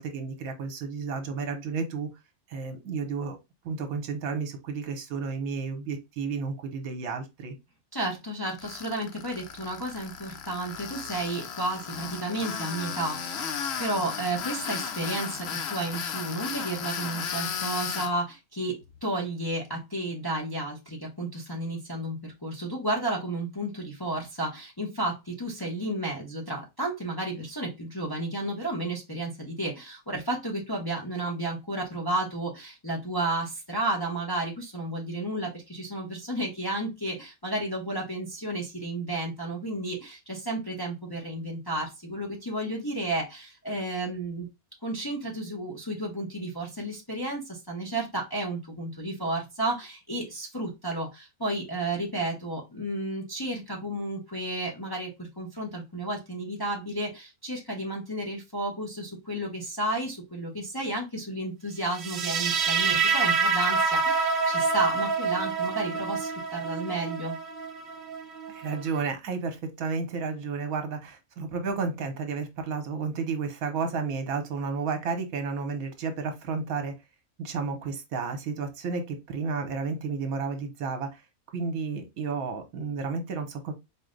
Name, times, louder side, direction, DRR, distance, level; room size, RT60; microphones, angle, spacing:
voice 1, 0.0-2.1 2.5-3.4 3.6-7.5 68.5-76.9 77.4-81.2 81.5-83.7, right 5 dB, 70° right, 6 dB, 1.2 m, -32 dB
voice 2, 7.9-44.5 44.8-67.4, right 1 dB, 20° left, -2 dB, 0.7 m, -32 dB
Tools, 8.6-18.1, left 7 dB, 60° left, 0.7 m, -35 dB
sound 1, 62.0-69.0, right 5 dB, 55° right, 0.9 m, -27 dB
4.3 x 2.1 x 3.7 m, 0.24 s
omnidirectional pair, 1.5 m